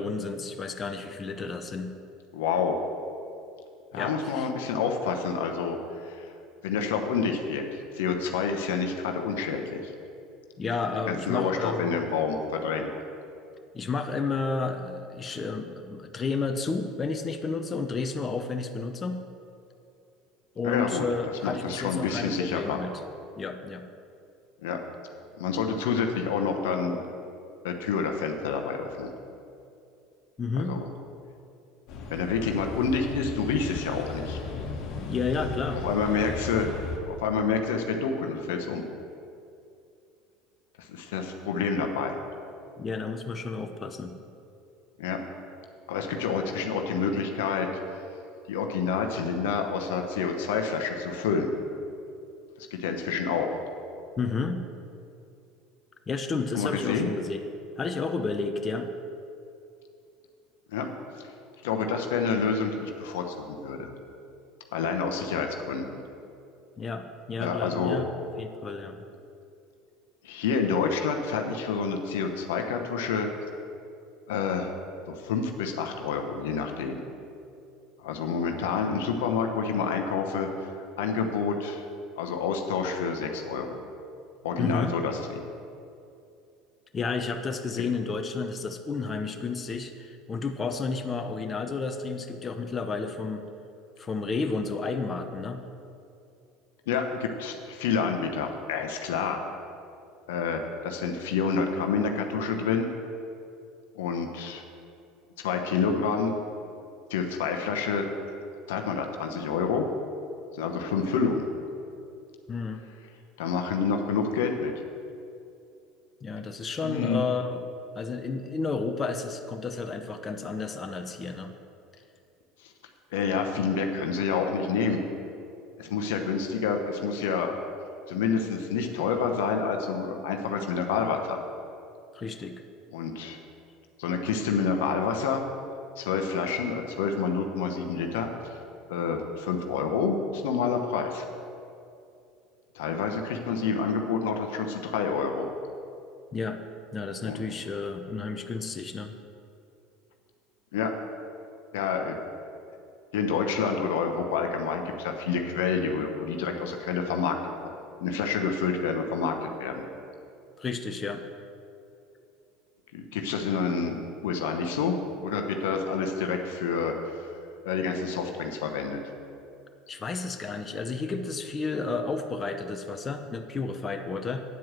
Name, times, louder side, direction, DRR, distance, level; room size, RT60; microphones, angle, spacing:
voice 1, 0.0-1.9 3.9-4.5 10.6-12.0 13.7-19.2 20.6-22.9 23.4-23.8 30.4-30.8 35.1-35.8 42.8-44.2 54.2-54.6 56.1-57.4 57.8-58.9 66.8-68.1 68.4-69.0 84.6-85.0 86.9-93.4 94.0-95.6 112.5-112.8 116.2-117.6 117.9-121.5 132.1-132.6 146.3-146.6 146.9-149.1 160.6-161.2 169.9-174.4, left 4 dB, 30° left, 6 dB, 0.7 m, -31 dB
voice 2, 2.3-2.8 3.9-5.8 6.0-6.2 6.6-9.9 11.0-12.9 20.6-21.0 21.4-22.8 24.6-24.8 25.4-27.0 27.6-29.1 30.5-30.9 32.1-34.4 35.7-36.7 37.0-38.8 40.8-42.2 45.0-45.2 45.9-47.7 48.5-51.5 52.6-53.5 56.5-57.1 60.7-60.9 61.6-63.9 64.7-66.0 67.4-68.0 70.2-73.3 74.3-74.8 75.1-77.0 78.0-81.8 82.1-83.8 84.4-85.4 96.9-99.4 100.3-102.9 104.0-104.6 105.4-106.3 107.1-108.1 108.7-109.9 110.5-111.4 113.4-114.7 116.8-117.2 123.1-125.0 125.8-127.6 128.1-131.4 132.9-133.4 134.0-135.4 136.0-138.3 138.9-141.3 142.7-145.5 147.2-147.5 150.7-150.9 151.7-152.2 153.1-157.7 158.0-159.8 162.9-165.0 165.2-167.4 167.6-169.0, left 5 dB, 85° left, 4 dB, 0.8 m, -28 dB
sound 1, 31.9-37.0, left 3 dB, 60° left, 1.4 m, -36 dB
9.5 x 4.7 x 7.4 m, 2.6 s
hypercardioid pair, 90°, 0 cm